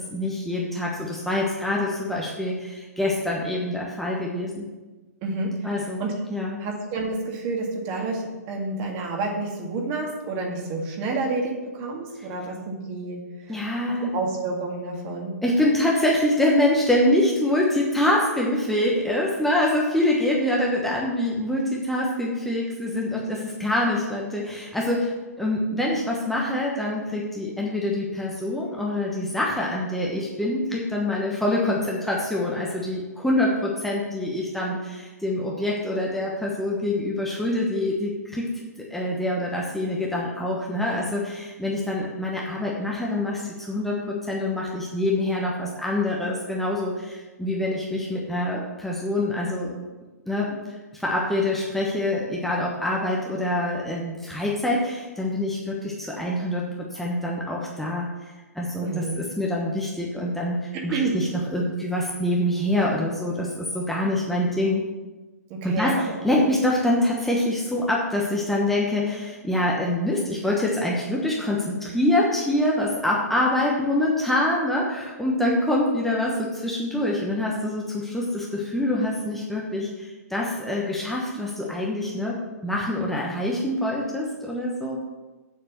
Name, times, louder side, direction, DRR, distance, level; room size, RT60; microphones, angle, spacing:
voice 1, 0.0-4.6 5.6-6.0 6.3-6.6 13.5-14.1 15.4-38.5 38.9-49.8 50.3-64.8 65.6-82.4 82.6-85.0, left 1 dB, ahead, -4 dB, 1.1 m, -25 dB
voice 2, 5.2-5.7 6.0-6.1 6.6-13.2 13.5-13.7 14.1-15.3 58.8-59.2 60.7-61.1 65.5-66.0, right 3 dB, 30° right, 1 dB, 2.0 m, -29 dB
7.4 x 6.6 x 6.7 m, 1.2 s
figure-of-eight pair, 120°, 9 cm